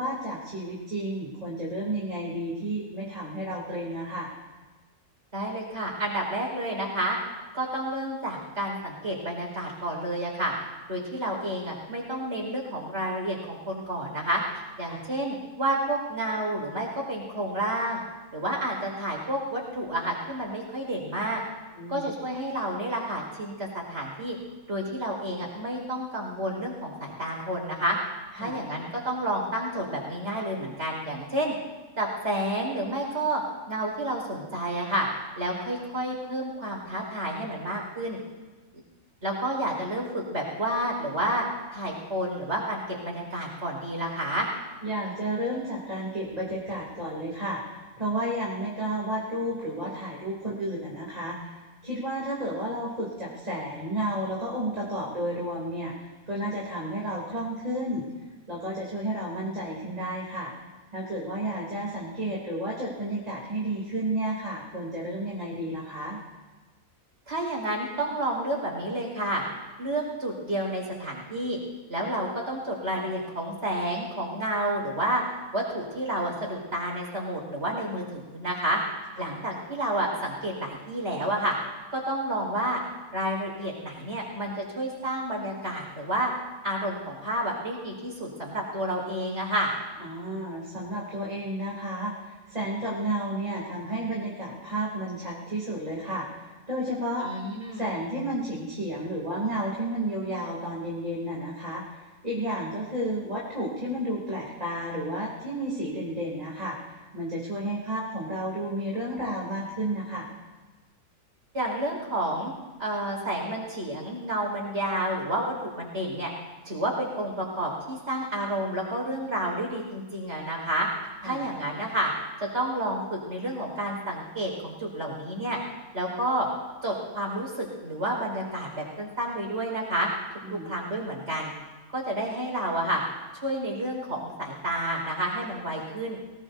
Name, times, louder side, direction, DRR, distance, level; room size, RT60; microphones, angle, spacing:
voice 1, 0.0-4.3 14.9-15.0 21.7-22.1 28.3-28.6 44.8-58.1 58.5-60.5 60.9-66.2 79.1-79.4 90.0-97.3 97.7-110.3 121.2-121.5 130.4-130.7, right 1 dB, 25° right, -6 dB, 3.5 m, -32 dB
voice 2, 5.3-7.2 7.5-10.5 10.9-14.4 14.8-18.0 18.3-21.4 21.9-24.4 24.7-28.0 28.3-31.5 32.0-33.4 33.7-35.1 35.4-38.2 39.2-41.4 41.7-44.5 67.3-69.4 69.8-71.6 71.9-75.2 75.5-78.8 79.2-81.5 81.9-82.8 83.1-86.3 86.6-89.7 97.2-97.9 111.5-112.5 112.8-116.3 116.6-120.9 121.2-122.1 122.5-125.6 125.9-126.5 126.8-130.1 130.5-131.5 131.9-133.0 133.4-136.2, right 1 dB, 50° right, -2 dB, 5.5 m, -30 dB
25.0 x 19.5 x 2.8 m, 1.3 s
omnidirectional pair, 1.5 m